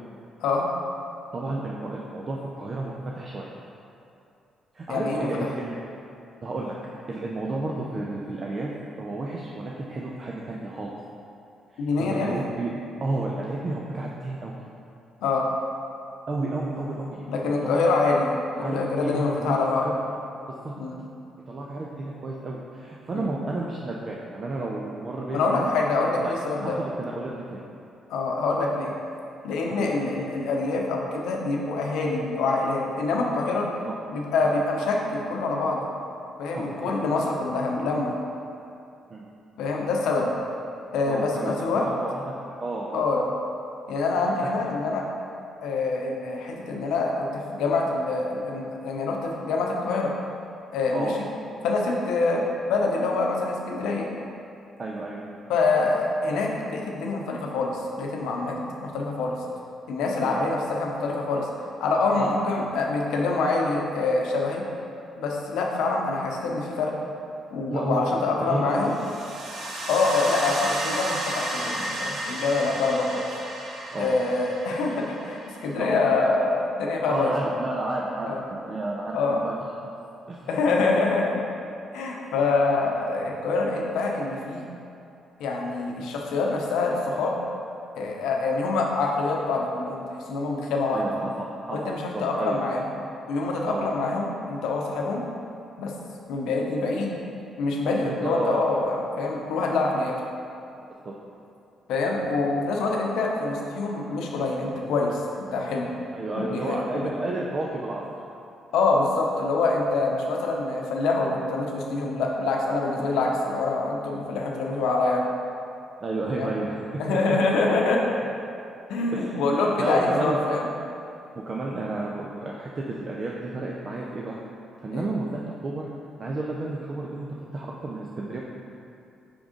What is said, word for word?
اه. طبعا الم- الموضوع في القاهره منفتح شويه. او جميل ال- ال- جدا. ال- هقول لك ال- الموضوع برضه في, في الارياف هو وحش ولكن حلو في حاجه تانيه خالص. دينيا ان الارياف يعني. بي... اه الارياف بيربيك على الدين قوي اه. قوي قوي قوي قوي. لكن بيطلعك القاهرة عادي، كل عارف الأكلات دي دينك مفتوحة على كويس بعض. قوي. بالظبط. مم. بيطلعك عارف دينك كويس قوي. فانا مو... انا مش ندمان يعني، انا لو مر بيا أنا أقول لك فلوس حاجة، أقول لك ليه لا السبب هاخد ده. التنقلات دي تاني. اه، هقول لك ليه. لأن ال ال الأرياف أو كده بيبقوا أهالي أو عائلات، إنما القاهرة اه بيبقى بيبقى مشكل كله على بعضه. فاهم؟ صح دي كل حقيقة. مصر كلها ملمة. مم. فاهم؟ ده السبب. آه اه بس في نفس الناس كلها الوقت، عندك اه. اه، يعني أنا عندي هنا إن أنا آه حتة إن أنا كنت في جامعة ال- ال- يعني رحت في جامعة القاهرة. آه اه ماشي. فأنا سبت آه، بلدي اللي هو مثلا اسكندرية. ايوه ايوه. فهناك لقيت الدنيا مختلفة خالص، لقيت المعاملات مختلفة خالص، الناس العامية نفسها مختلفة خالص. على الأرض اه ممكن آه، بيتكلموا عادي آه، شبهي، بس لا فعلا أنا حسيت إن في فرق. لا و- هو وعلشان أتأقلم القاهرة معاهم. احسن. اه اه لا، علشان اسكندرية مش هتأقلم، اسكندرية لا لا لا خالص. اه آه، اسكندرية اه الدنيا فيها اه بايظة. عارف، لا لا عارف عارف اسكندريه، انا عارف انها اه. بايظه خالص. فالقاهرة لقيت بقى إن في يعني الشخصيات نفسها الصحاب، آه، يعني هم عقليات بعض كلهم، تحس ان هم بيتخانقوا على ايوه بعض، حصل وانت حصل مش عارف بالظبط تتأقلم ايوه. معاهم. ويوم ما تتأقلم اه معاهم انت اه صاحبهم، بس من بعيد لبعيد، مش باين لك لو انت اه اه فاهم، كل واحد له عقليته. بالظبط. فاهم؟ وفي نفس الوقت انت في وسطهم مش قليل، انت كويس، انت حلو. ايوه ايوه اللي هو وبيح... وب... قادر تواكب العصر. اه بالظبط، اللي هو انت مش مثلا فلاح وبتعمل في وسطهم، لا بالعكس، انا بالنسبه لي العكس، اللي هو انتوا فلاحين بتعملوا عليا. ايوه ايوه فاهم؟ ايوه. بقول لهم لا كده عادي بصراحه، وكمان فاهم. وكمان انا حته الارياف دي فرقت معايا في ايه بقى؟ في ان انا لما طلعت اكتوبر، انا عايز اقول لك بقى ان اكتوبر دي متفتحه اكتر من اسكندريه.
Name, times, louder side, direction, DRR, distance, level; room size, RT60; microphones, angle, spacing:
voice 1, 1.3-3.5 4.7-5.9 6.4-6.7 7.1-8.7 9.0-10.9 11.7-12.7 13.0-14.5 16.3-17.8 18.6-20.0 20.6-20.7 21.5-25.7 26.2-26.3 26.6-27.7 29.7-29.9 33.9-34.0 36.5-36.9 39.1-39.3 41.1-42.2 42.6-43.1 44.3-44.4 50.9-51.1 54.8-55.2 60.2-60.4 62.2-62.3 67.7-68.1 68.5-69.0 73.9-74.2 75.8-76.3 77.1-78.3 78.6-79.7 80.3-80.5 90.9-92.6 93.6-93.9 98.0-98.6 101.0-101.1 106.1-108.0 113.0-113.4 116.0-116.8 117.1-117.4 119.1-119.2 119.5-120.4 121.3-124.4 124.8-125.9 126.2-127.3 127.5-128.4, right 2 dB, 40° right, -3 dB, 0.5 m, -32 dB
voice 2, 4.9-5.5 11.8-12.4 15.2-15.5 17.3-19.9 20.8-21.0 23.1-23.3 25.3-26.8 28.1-28.9 29.4-33.7 34.1-35.9 36.4-38.1 39.6-40.3 40.9-41.9 42.9-43.3 43.9-45.1 45.6-50.1 50.7-51.3 51.6-54.1 55.5-59.4 59.9-61.5 61.8-64.6 65.2-66.9 67.5-68.9 69.9-73.2 74.0-77.3 78.3-78.4 79.1-79.4 80.5-81.4 81.9-84.6 85.4-87.4 88.0-90.0 90.3-91.0 91.7-92.8 93.3-95.2 95.8-95.9 96.3-97.2 97.6-100.2 101.9-105.9 106.3-107.1 108.7-115.3 116.4-116.5 117.0-118.1 118.9-120.7 124.9-125.1, left 3 dB, 90° left, 0 dB, 0.7 m, -25 dB
sound 1, 68.8-75.7, right 1 dB, 70° right, 0.9 m, -33 dB
5.2 x 3.6 x 5.0 m, 2.7 s
cardioid pair, 90°, 0 cm